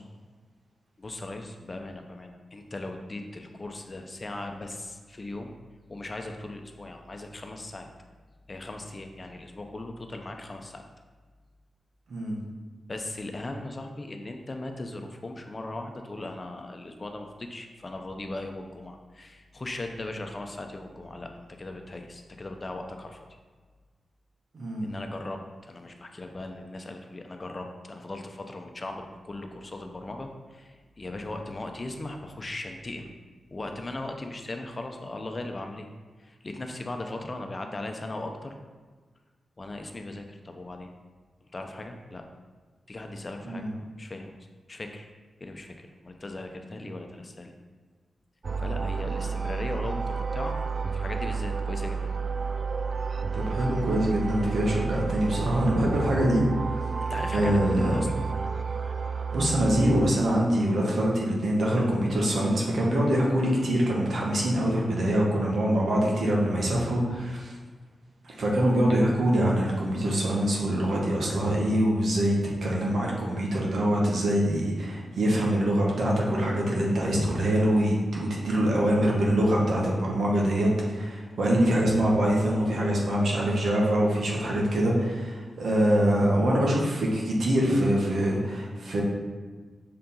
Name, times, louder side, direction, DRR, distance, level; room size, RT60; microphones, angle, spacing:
voice 1, 1.0-5.5 5.9-7.9 8.5-10.8 12.9-21.3 21.6-23.3 24.8-33.1 33.5-35.9 36.2-38.5 39.6-40.9 41.5-42.2 42.9-44.3 44.7-45.1 45.4-47.5 48.6-50.6 50.9-52.0 57.0-58.1 81.7-81.8, left 2 dB, 35° left, 4 dB, 0.8 m, -38 dB
voice 2, 24.5-24.9 43.5-43.7 53.3-56.4 56.7-56.8 57.3-58.0 59.3-67.6 68.2-89.0, right 1 dB, 70° right, -3 dB, 1.6 m, -24 dB
sound 1, 48.4-60.1, right 5 dB, 55° right, 0.4 m, -31 dB
6.6 x 4.3 x 3.9 m, 1.4 s
cardioid pair, 60°, 0 cm